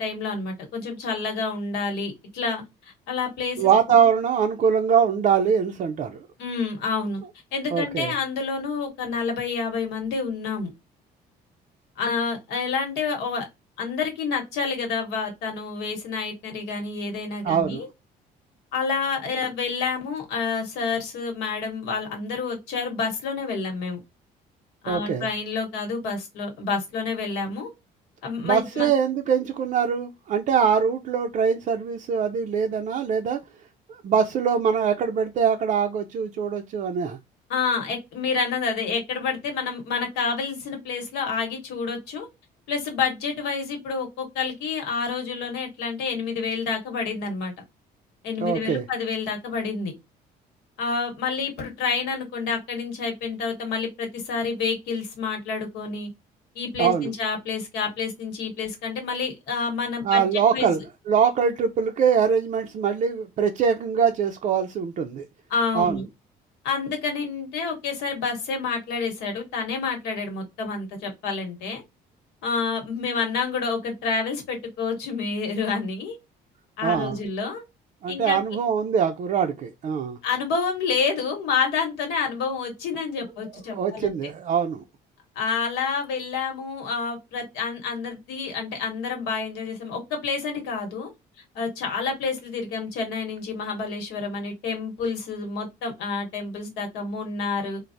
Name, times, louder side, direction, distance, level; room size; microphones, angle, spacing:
voice 1, 0.0-2.6 3.1-3.7 3.9-4.0 6.4-7.2 7.5-10.7 12.0-13.4 13.8-17.9 18.7-24.0 24.8-27.7 28.2-28.9 37.5-42.3 42.7-47.5 48.2-49.9 50.8-56.1 56.5-60.3 60.5-60.7 65.5-66.1 66.6-71.8 72.4-76.2 76.8-77.6 78.1-78.4 80.2-84.2 85.3-91.1 91.5-97.8, left 5 dB, 90° left, 1.1 m, -28 dB
voice 2, 3.6-6.3 7.7-8.1 17.4-17.8 24.9-25.3 28.4-33.4 33.9-37.2 48.4-48.9 56.8-57.1 60.0-60.8 61.1-65.3 65.7-66.0 76.8-77.2 78.0-80.2 83.7-84.8, right 7 dB, 45° right, 0.4 m, -23 dB
3.2 x 2.0 x 2.5 m
cardioid pair, 110°, 17 cm